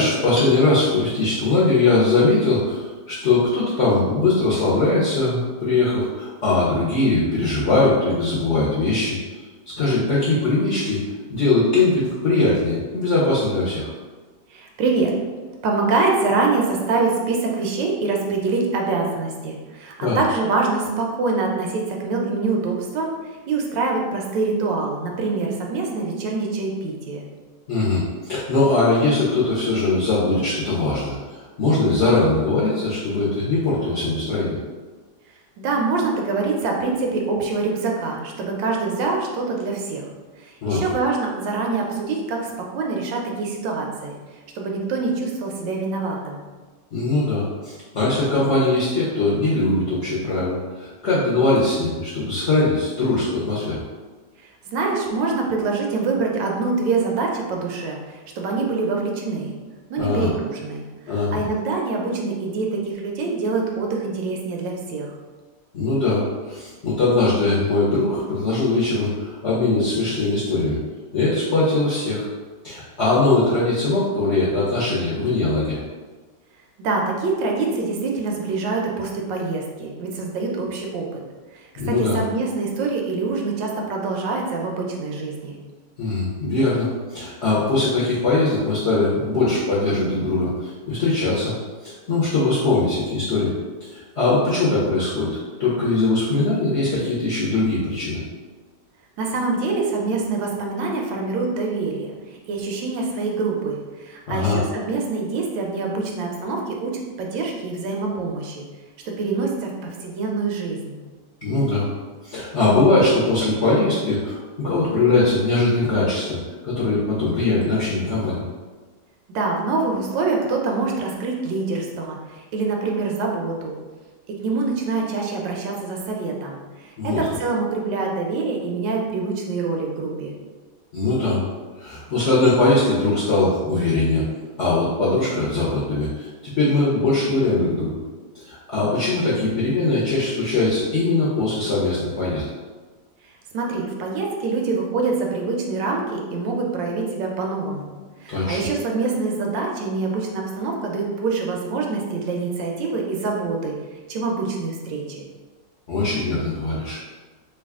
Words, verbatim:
В последний раз в туристическом лагере я заметил, что кто-то там быстро расслабляется, приехав, а другие переживают или забывают вещи. Скажи, какие привычки делают кемпинг приятнее и безопасным для всех? Привет! Помогает заранее составить список вещей и распределить обязанности. А Так, также важно спокойно относиться к мелким неудобствам и устраивать простые ритуалы, например, совместное вечернее чаепитие. мгм. Ну а если кто-то все же забудет что-то важное, можно ли заранее договориться, чтобы это не портило все настроение? Да, можно договориться о принципе общего рюкзака, чтобы каждый взял что-то для всех. Еще Ага. важно заранее обсудить, как спокойно решать такие ситуации, чтобы никто не чувствовал себя виноватым. Ну да. А если в компании есть те, кто не любит общие правила, как договориться с ними, чтобы сохранить дружескую атмосферу? Знаешь, можно предложить им выбрать одну-две задачи по душе, чтобы они были вовлечены, но не Ага. перегружены. А Ага. иногда необычные идеи таких людей делают отдых интереснее для всех. Ну да. Вот однажды мой друг предложил вечером обмениваться смешными историями. И это сплотило всех. А новые традиции могут повлиять на отношения вне лагеря? Да, такие традиции действительно сближают и после поездки, ведь создают общий опыт. Ну Кстати, да. совместные истории или ужины часто продолжаются в обычной жизни. М, верно. А после таких поездок мы стали больше поддерживать друг друга и встречаться. Ну, чтобы вспомнить эти истории. А вот почему так происходит? Только из-за воспоминаний или есть какие-то еще другие причины? На самом деле совместные воспоминания формируют доверие и ощущение своей группы. А еще Ага. совместные действия в необычной обстановке учат поддержке и взаимопомощи, что переносится в повседневную жизнь. Ну да. А бывает, что после поездки у кого-то появляются неожиданные качества, которые потом влияют на общение компании. Да, в новых условиях кто-то может раскрыть лидерство или, например, заботу, и к нему начинают чаще обращаться за советом. Это Вот в как. целом укрепляет доверие и меняет привычные роли в группе. Ну да. После одной поездки вдруг стал увереннее, а вот подружка заботливее. Теперь мы больше доверяем друг другу. А почему такие перемены чаще случаются именно после совместных поездок? Смотри, в поездке люди выходят за привычные рамки и могут проявить себя по-новому. А Точно. еще совместные задачи и необычная обстановка дают больше возможностей для инициативы и заботы, чем обычные встречи. Очень верно говоришь.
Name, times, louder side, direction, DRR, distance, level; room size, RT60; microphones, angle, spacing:
voice 1, 0.0-9.2 9.8-11.0 11.3-13.9 20.0-20.2 27.7-34.6 40.6-40.9 46.9-53.8 60.0-60.3 61.1-61.4 65.7-70.8 71.1-72.3 72.6-75.8 81.8-82.2 86.0-91.5 91.8-93.5 93.8-95.3 95.6-98.2 104.3-104.6 111.4-111.9 112.2-116.4 116.6-118.4 127.0-127.2 130.9-131.4 131.8-134.2 134.6-137.9 138.3-142.4 148.3-148.6 155.9-157.0, left 2 dB, 60° left, -9 dB, 0.8 m, -21 dB
voice 2, 14.5-15.1 15.6-27.2 35.6-40.1 40.4-44.2 44.5-46.4 54.7-59.5 59.9-65.1 76.8-81.2 81.5-85.6 99.2-102.1 102.5-108.6 109.1-111.0 119.3-123.7 124.4-130.3 143.5-147.9 148.2-153.7 154.1-155.2, right 3 dB, 90° right, 0 dB, 1.3 m, -25 dB
3.2 x 2.3 x 3.5 m, 1.3 s
omnidirectional pair, 1.9 m